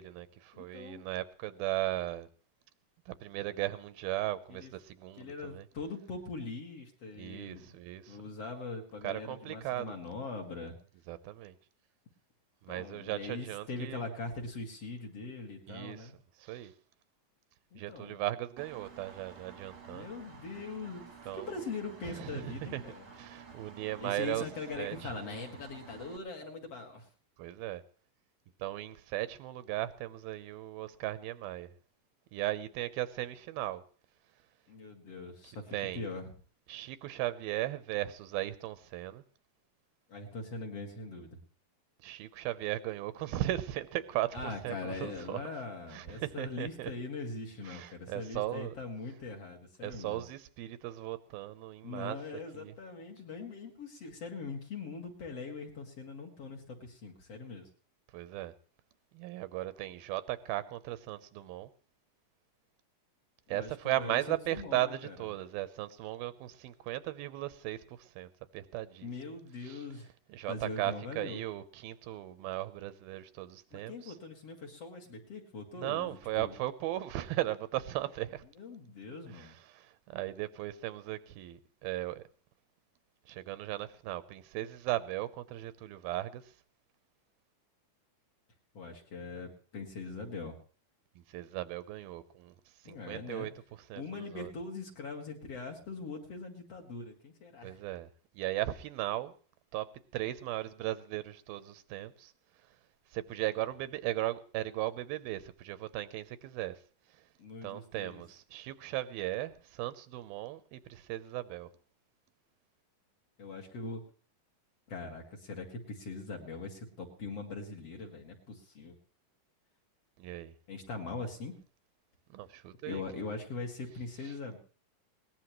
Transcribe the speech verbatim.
né? Que foi Então, na época da, da Primeira Guerra Mundial, começo da isso. Que ele Segunda era também. todo populista e Isso, isso. usava com Um a cara galera massa de complicado. manobra. Exatamente. Mas eu Então, e já te aí adianto teve aquela que. carta de suicídio dele e tal, né? Isso, isso aí. Getúlio Então, Vargas ganhou, tá? Já, já adiantando. meu Deus, o que que o Então, brasileiro pensa da vida, hein, cara? o Esse Niemeyer é aí o são aquela galera que fala, sétimo. na época da ditadura era muito bom. Pois é. Então, em sétimo lugar, temos aí o Oscar Niemeyer. E aí tem aqui a semifinal, Meu Deus, que só fica tem pior. Chico Xavier versus Ayrton Senna. Ayrton Senna ganha sem dúvida. Chico Xavier ganhou com sessenta e quatro por Ah, cento cara, dos é, votos. vá, essa lista aí não existe não, cara. Essa É lista aí só, tá muito errada, é sério só os mesmo. espíritas votando em Não, massa é aqui. exatamente, não, é impossível. Sério mesmo, em que mundo o Pelé e o Ayrton Senna não estão nesse top cinco? Sério mesmo. Pois é. E aí agora tem J K contra Santos Dumont. Eu Essa acho que foi a ganhou o mais Santos Dumont, apertada né, de cara? todas. É, Santos Dumont ganhou com cinquenta vírgula seis por cento, apertadíssimo. Meu Deus, fazer o J K fica aí valeu. o quinto maior brasileiro de todos os Mas quem tempos. votou nisso mesmo foi só o S B T que votou? Não, foi, a- foi Tipo, o povo, era a votação aberta. meu Deus, mano. Aí depois temos aqui, é, chegando já na final, Princesa Isabel contra Getúlio Vargas. Eu acho que é Princesa Isabel. Princesa Isabel ganhou com É, né? cinquenta e oito por cento Uma dos libertou votos. os escravos, entre aspas, o outro fez a ditadura. Quem será? Pois é. E aí a final, top três maiores brasileiros de todos os tempos. Você podia, é igual um B B, é igual- era igual ao B B B, você podia votar em quem você quisesse. Nenhum Então dos três. temos Chico Xavier, Santos Dumont e Princesa Isabel. Eu acho que eu. Caraca, será que a Princesa Isabel vai ser top uma brasileira, velho? Não é possível. E aí? A gente tá mal assim? Não, chuta aí. Eu, eu acho que vai ser Princesa Isabel.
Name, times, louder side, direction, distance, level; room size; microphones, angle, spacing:
voice 1, 0.0-2.3 3.1-5.7 7.2-8.2 9.0-9.9 11.1-11.6 12.6-14.1 15.7-16.1 16.4-16.7 17.8-20.1 21.3-21.5 22.1-22.8 23.2-24.4 24.8-24.9 27.4-27.8 28.6-31.7 32.3-33.8 35.7-36.1 36.7-39.2 42.0-45.4 45.9-46.9 47.7-48.7 49.8-52.2 52.5-52.7 58.1-58.5 59.1-61.7 63.5-69.1 69.6-69.8 70.3-74.1 75.8-78.4 79.3-82.2 83.3-86.4 91.2-92.5 92.9-93.5 93.9-94.5 97.6-98.1 98.4-99.3 99.7-102.3 103.1-106.8 107.6-111.7 120.2-120.5 122.3-123.0, right 15 dB, 85° right, 2.7 m, -37 dB
voice 2, 0.5-1.0 4.5-4.7 5.2-7.7 8.1-10.8 12.7-16.2 17.7-18.2 19.9-23.0 24.0-27.1 34.7-36.3 40.1-41.4 44.3-50.2 51.8-57.7 63.5-65.3 69.0-70.1 70.5-71.4 73.7-76.5 78.6-79.6 88.7-90.6 92.8-93.5 94.0-97.8 103.5-103.6 107.4-108.2 113.4-114.0 114.9-118.9 120.7-121.6 122.8-124.6, left 3 dB, 45° left, 2.9 m, -42 dB
Engine, 18.6-26.2, right 6 dB, 35° right, 1.4 m, -52 dB
21.0 x 18.5 x 3.1 m
omnidirectional pair, 4.2 m